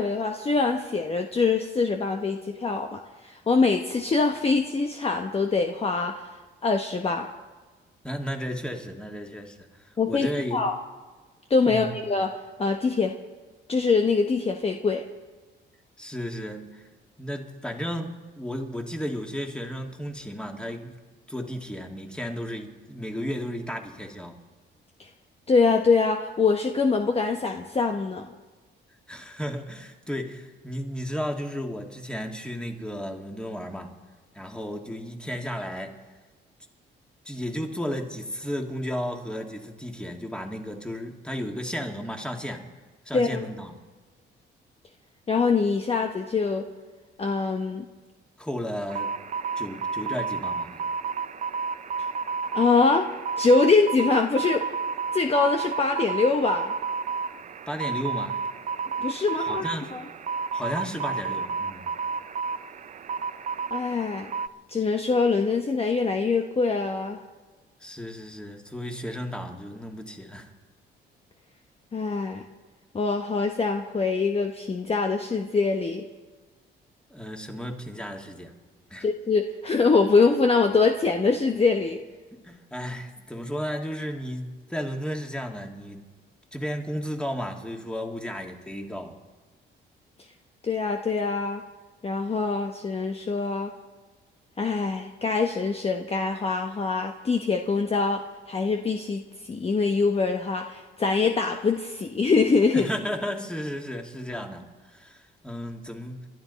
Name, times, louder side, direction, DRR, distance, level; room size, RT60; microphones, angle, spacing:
voice 1, 0.0-6.2 6.6-7.3 10.0-10.8 11.5-12.3 12.6-13.1 13.7-15.0 25.5-28.3 43.1-43.5 45.3-46.7 47.2-47.9 52.5-53.1 53.4-54.6 55.1-56.7 59.0-59.6 59.9-60.0 63.7-64.3 64.7-67.2 71.9-72.4 72.9-76.1 79.0-82.0 90.6-91.6 92.0-93.7 94.6-102.9, left 4 dB, 30° left, 4 dB, 1.0 m, -24 dB
voice 2, 8.0-10.7 11.7-12.1 16.0-16.9 17.2-20.9 21.3-24.4 29.1-34.0 34.3-36.0 37.2-42.7 43.1-43.7 48.4-49.1 49.6-50.8 57.7-58.4 59.4-60.0 60.5-61.9 67.8-70.5 77.1-78.5 78.9-79.1 82.4-86.1 86.5-89.2 102.7-106.3, equal, 5° left, 2 dB, 2.2 m, -34 dB
sound 1, 48.9-64.5, right 5 dB, 40° right, 0.5 m, -31 dB
28.0 x 12.0 x 4.1 m, 1.3 s
cardioid pair, 90°, 20 cm